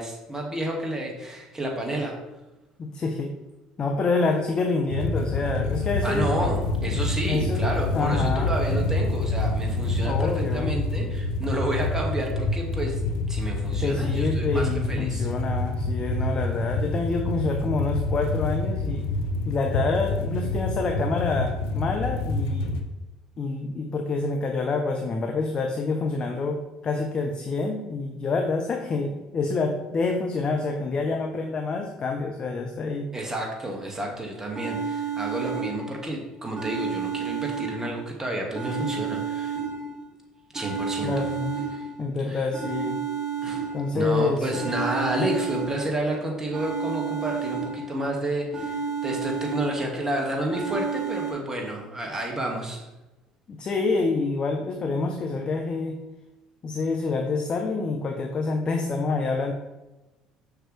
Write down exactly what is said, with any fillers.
Es más viejo que, le, que la panela. Sí. No, pero el arte sigue rindiendo, o sea, es que eso, Ah, no, eso sí, eso, claro, por eso ajá, todavía lo tengo, o sea, me funciona obvio, perfectamente, no lo voy a cambiar porque pues si me te funciona yo estoy sirve más que y feliz. funciona, sí, no, la verdad, yo también digo con mi celular como unos cuatro años y, y la verdad, incluso tiene hasta la cámara mala y, y, y porque se me cayó el agua, sin embargo el celular sigue funcionando casi que al cien y yo la verdad hasta que el celular deje de funcionar, o sea, que un día ya no prenda más, cambio, o sea, ya está ahí. Exacto, exacto, yo también hago lo mismo porque, como te digo, yo no quiero invertir en algo que todavía pues me funciona cien por ciento. Claro, en verdad, sí. No, Entonces, pues nada, Alex, fue un placer hablar contigo, como compartir un poquito más de, de esta tecnología que la verdad no es muy fuerte, pero pues bueno, a- ahí vamos. sí, igual pues, esperemos que salga ese ese celular de Starlink y cualquier cosa, antes estamos ahí hablando.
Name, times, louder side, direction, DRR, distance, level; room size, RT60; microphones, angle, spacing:
voice 1, 0.0-2.1 6.0-13.0 13.3-15.3 33.1-39.6 40.5-41.3 41.7-41.8 42.3-42.4 43.4-43.6 43.9-52.9, right 1 dB, 20° right, 0 dB, 2.0 m, -30 dB
voice 2, 2.8-3.3 3.8-6.3 7.3-7.7 7.9-8.5 10.0-10.7 11.4-11.5 13.8-19.1 19.5-22.7 23.4-33.1 41.0-41.6 42.0-43.0 43.7-44.6 53.5-56.0 56.6-59.5, left 3 dB, 40° left, 4 dB, 0.8 m, -27 dB
sound 1, 4.9-22.8, left 2 dB, 75° left, 0.7 m, -27 dB
sound 2, 34.6-36.1 36.6-38.1 38.6-40.1 40.6-42.1 42.5-44.1 44.5-46.1 46.5-48.1 48.5-50.1 50.5-51.3, right 6 dB, 35° right, 2.4 m, -31 dB
6.8 x 5.8 x 3.3 m, 1.0 s
hypercardioid pair, 65°, 2 cm